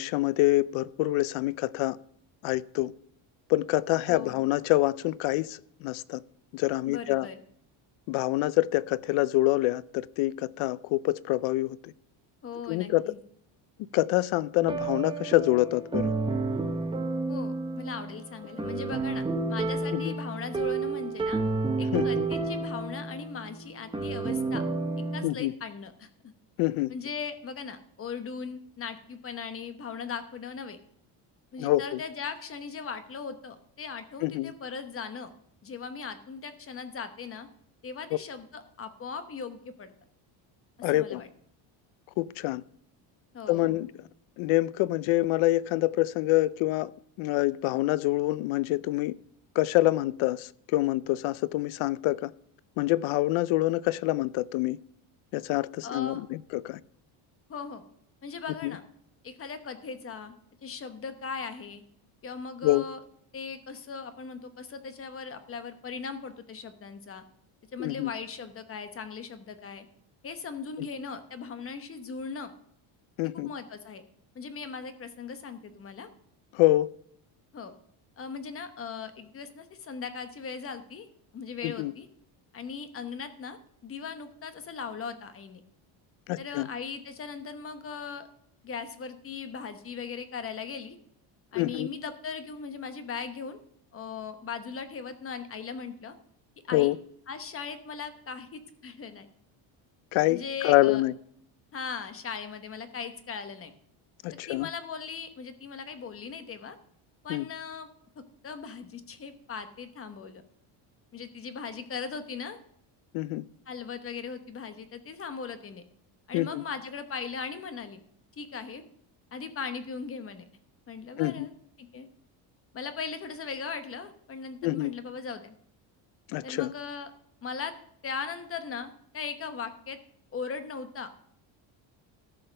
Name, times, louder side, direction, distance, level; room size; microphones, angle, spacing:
voice 1, 0.0-2.0 2.4-2.9 3.5-6.2 6.5-7.3 8.1-11.9 12.7-13.1 13.9-16.1 19.9-20.1 21.9-22.3 25.2-25.5 26.6-26.9 31.6-32.0 34.2-34.5 40.8-41.2 42.2-42.6 43.5-43.9 44.4-46.9 47.2-49.1 49.6-52.3 52.8-54.8 55.3-56.8 58.6-58.7 62.6-62.9 67.8-68.1 70.8-70.9 73.2-73.5 76.5-76.9 81.6-81.9 86.3-86.7 91.5-91.9 96.7-97.0 100.1-101.1 104.2-104.7 107.3-107.5 113.1-113.4 116.3-116.6 121.2-121.5 124.6-124.9 126.3-126.7, left 17 dB, 80° left, 0.6 m, -26 dB
voice 2, 4.1-4.5 6.8-7.4 12.4-13.2 17.3-21.4 21.8-24.6 25.1-26.3 26.9-30.8 31.5-35.3 35.6-37.5 37.8-39.9 40.8-41.3 43.3-43.7 55.8-56.2 57.5-57.8 58.2-58.8 59.2-60.4 60.6-61.8 62.2-63.0 63.3-67.2 67.7-69.9 70.2-72.5 73.3-74.0 74.3-76.1 77.5-77.7 78.2-81.1 81.3-82.1 82.5-85.6 86.4-88.3 88.6-91.0 91.5-93.6 93.9-96.1 96.6-96.9 97.3-99.3 100.3-101.0 101.7-103.7 104.5-106.8 107.2-107.9 108.1-110.4 111.1-112.6 113.7-115.8 116.3-118.0 118.3-118.8 119.3-120.4 120.9-121.5 121.8-122.1 122.7-125.6 126.4-127.1 127.4-127.7 128.0-130.0 130.3-131.1, left 5 dB, 30° left, 1.0 m, -38 dB
sound 1, 14.6-25.3, right 3 dB, 10° right, 0.9 m, -31 dB
14.0 x 5.7 x 5.4 m
cardioid pair, 155°, 48 cm